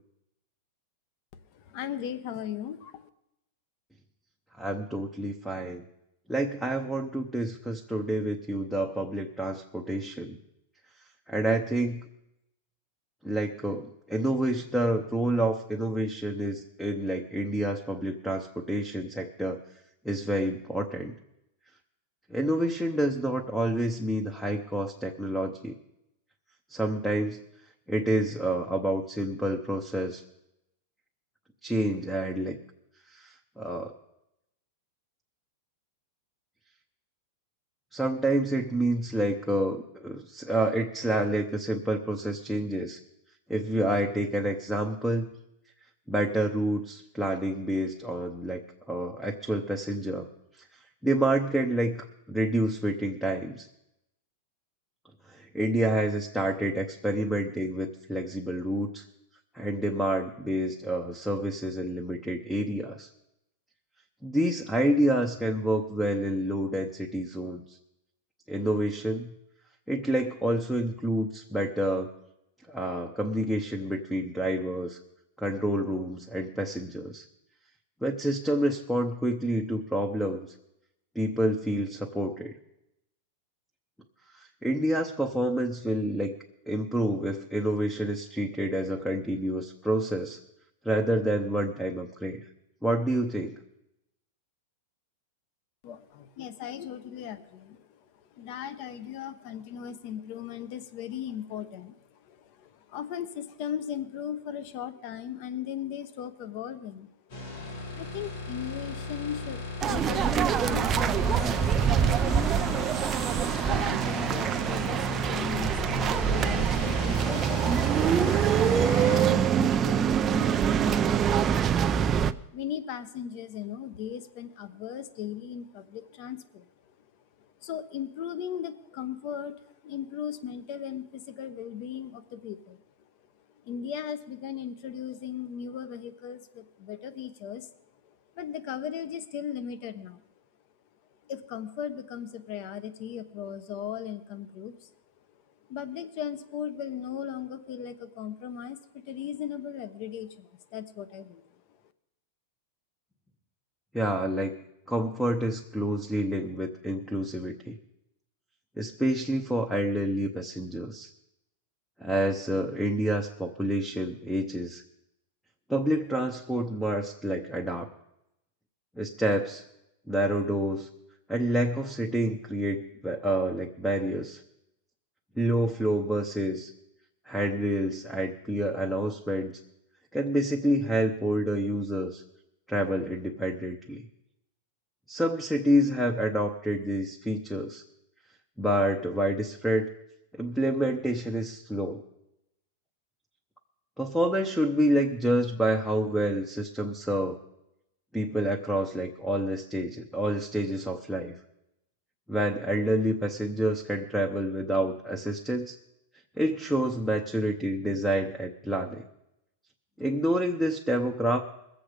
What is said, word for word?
I'm great. How are you? I'm totally fine. Like, I want to discuss today with you the public transportation. And I think, like, uh, innovation, the role of innovation is in like India's public transportation sector is very important. Innovation does not always mean high cost technology. Sometimes it is uh, about simple process change and like uh, sometimes it means like uh, s- uh, it's uh, like a simple process changes. If we, I take an example, better routes planning based on like uh, actual passenger demand can like reduce waiting times. India has started experimenting with flexible routes and demand based uh, services in limited areas. These ideas can work well in low density zones. Innovation, it like also includes better uh, communication between drivers, control rooms, and passengers. When systems respond quickly to problems, people feel supported. India's performance will like improve if innovation is treated as a continuous process rather than one-time upgrade. What do you think? Yes, I totally agree. That idea of continuous improvement is very important. Often systems improve for a short time and then they stop evolving. I think innovation should continue based on progress, not just when the latest change arrives. Innovation should adapt to changing habits. Many passengers, you know, they spend hours daily in public transport. So, improving the comfort improves mental and physical well being of the people. India has begun introducing newer vehicles with better features, but the coverage is still limited now. If comfort becomes a priority across all income groups, public transport will no longer feel like a compromise but a reasonable everyday choice. That's what I believe. Yeah, like comfort is closely linked with inclusivity, especially for elderly passengers. As uh, India's population ages, public transport must like adapt. Steps, narrow doors, and lack of seating create ba- uh, like barriers. Low flow buses, handrails, and clear announcements can basically help older users travel independently. Some cities have adopted these features, but widespread implementation is slow. Performance should be like judged by how well systems serve people across like all the stages, all stages of life. When elderly passengers can travel without assistance, it shows maturity in design and planning. Ignoring this demographic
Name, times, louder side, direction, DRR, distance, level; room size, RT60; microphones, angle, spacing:
voice 1, 1.5-3.0 95.8-98.0 98.3-101.9 102.2-107.1 107.9-112.7 113.6-121.8 122.5-126.7 127.6-129.6 129.8-132.8 133.6-137.7 138.3-140.2 141.2-144.9 145.7-148.8 149.1-151.5, left 9 dB, 45° left, 13 dB, 1.0 m, -37 dB
voice 2, 4.6-5.8 6.3-10.4 11.3-12.0 13.2-19.6 20.0-21.1 22.3-25.8 26.7-27.4 27.9-30.2 31.6-32.6 33.1-33.9 37.9-43.0 43.5-45.3 46.1-48.6 48.9-50.3 51.0-53.7 55.3-59.0 59.5-63.1 64.2-67.8 68.5-69.3 69.9-72.1 72.7-75.0 75.4-77.2 78.0-80.5 81.1-82.5 84.3-86.4 86.7-90.4 90.8-92.4 92.8-93.6 153.9-154.6 154.9-157.8 158.8-161.1 162.0-164.8 165.7-167.9 169.0-169.6 170.1-170.9 171.3-174.4 175.4-176.7 177.3-179.5 180.1-182.2 182.7-184.1 185.1-187.8 188.6-189.9 190.3-192.0 194.0-197.4 198.1-201.4 202.3-205.8 206.4-209.0 210.0-211.4, right 1 dB, ahead, 3 dB, 0.8 m, -28 dB
sound 1, 107.3-119.3, left 1 dB, 70° left, 3.7 m, -36 dB
sound 2, 109.8-122.3, right 8 dB, 20° right, 0.5 m, -25 dB
21.0 x 8.0 x 5.1 m, 0.83 s
supercardioid pair, 150°, 0 cm